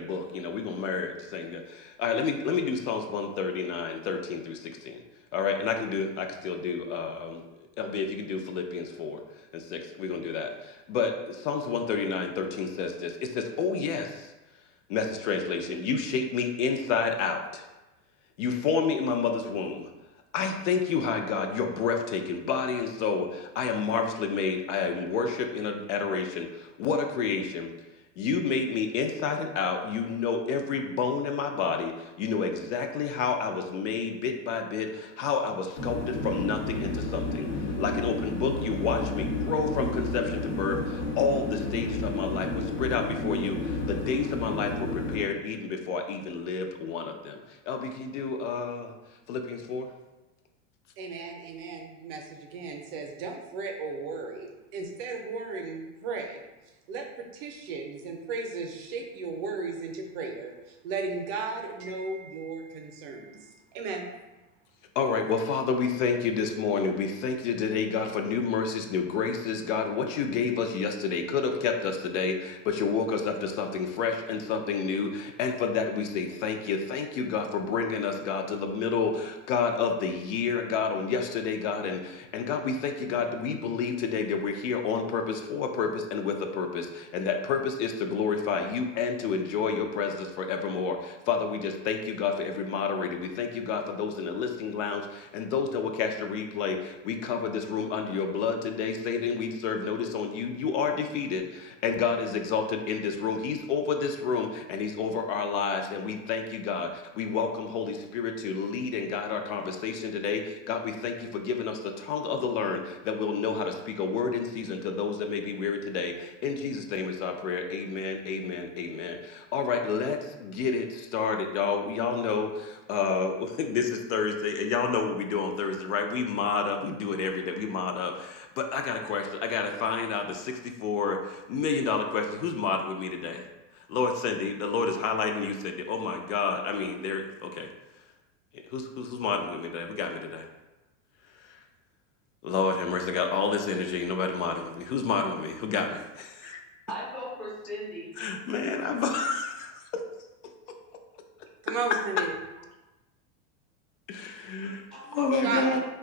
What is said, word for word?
book, you know, we're gonna merge. Saying, all right, let me let me do Psalms one thirty-nine, thirteen through sixteen. All right, and I can do, I can still do. Um, L B, if you can do Philippians four and six, we're gonna do that. But Psalms one thirty-nine, thirteen says this. It says, "Oh yes," Message translation, "you shape me inside out. You formed me in my mother's womb. I thank you, high God, your breathtaking body and soul. I am marvelously made. I am worship in adoration. What a creation. You made me inside and out. You know every bone in my body. You know exactly how I was made bit by bit, how I was sculpted from nothing into something. Like an open book, you watched me grow from conception to birth. All the stages of my life were spread out before you. The days of my life were prepared even before I even lived one of them." L B, can you do uh, Philippians four? Amen, amen. Message again says, "Don't fret or worry. Instead of worrying, pray. Let petitions and praises shape your worries into prayer, letting God know your concerns." Amen. All right, well, Father, we thank you this morning. We thank you today, God, for new mercies, new graces. God, what you gave us yesterday could have kept us today, but you woke us up to something fresh and something new. And for that, we say thank you. Thank you, God, for bringing us, God, to the middle, God, of the year, God, on yesterday, God. And, and God, we thank you, God, that we believe today that we're here on purpose, for a purpose, and with a purpose. And that purpose is to glorify you and to enjoy your presence forevermore. Father, we just thank you, God, for every moderator. We thank you, God, for those in the listening lounge and those that will catch the replay. We cover this room under your blood today. Satan, we serve notice on you. You are defeated, and God is exalted in this room. He's over this room, and he's over our lives, and we thank you, God. We welcome Holy Spirit to lead and guide our conversation today. God, we thank you for giving us the tongue of the learned, that we'll know how to speak a word in season to those that may be weary today. In Jesus' name is our prayer. Amen, amen, amen. All right, let's get it started, y'all. Y'all know uh, this is Thursday, and y'all know what we do on Thursday, right? We mod up. We do it every day. We mod up. But I got a question. I got to find out the sixty-four million dollars question. Who's modding with me today? Lord, Cindy. The Lord is highlighting you, Cindy. Oh, my God. I mean, they're, okay. Who's, who's, who's modding with me today? Who got me today? Lord have mercy. I got all this energy. Nobody modding with me. Who's modding with me? Who got me? I vote for Cindy. Man, I vote. Come on, Cindy. Oh, my God.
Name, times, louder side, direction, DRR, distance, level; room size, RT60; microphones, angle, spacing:
voice 1, 0.0-1.4 2.0-4.4 5.3-6.1 6.4-7.1 7.8-9.1 10.0-10.5 10.9-11.1 11.5-12.9 13.6-14.0 14.9-17.4 18.4-19.7 20.3-23.3 23.6-25.3 25.5-26.4 26.8-27.6 28.2-31.9 32.2-34.9 35.2-35.5 35.8-36.0 36.2-36.9 37.8-40.2 40.6-40.8 41.2-41.4 41.7-42.5 42.8-43.6 43.9-44.7 45.1-45.6 45.9-47.0 47.7-48.8 49.3-49.8 65.0-72.3 72.7-75.1 75.4-79.1 79.5-82.0 82.3-85.2 85.5-86.8 87.1-90.1 90.4-91.0 91.3-92.3 92.6-93.1 93.4-95.0 95.3-96.8 97.1-101.4 101.8-106.9 107.2-107.5 107.7-107.8 108.1-109.9 110.2-110.4 110.7-111.1 111.6-111.7 112.1-112.8 113.1-113.6 114.0-116.1 116.4-119.1 119.5-120.2 120.6-120.8 121.1-122.5 122.9-123.3 123.6-123.8 124.1-128.1 128.7-130.2 130.8-131.2 131.5-133.4 133.9-135.5 135.9-137.2 139.2-140.1 142.5-144.5 144.9-145.9 148.2-149.5 154.5-154.7 155.2-155.8, left 5 dB, 70° left, 5 dB, 0.5 m, -29 dB
sound 1, 35.8-45.2, left 2 dB, 85° left, 1.0 m, -31 dB
voice 2, 51.0-56.4 56.9-60.5 60.8-64.1 151.7-152.3 155.4-155.6, right 4 dB, 45° right, 3 dB, 0.5 m, -35 dB
voice 3, 146.9-148.1 154.9-155.8, equal, ahead, -9 dB, 0.4 m, -37 dB
2.7 x 2.2 x 3.7 m, 1.1 s
supercardioid pair, 155°, 38 cm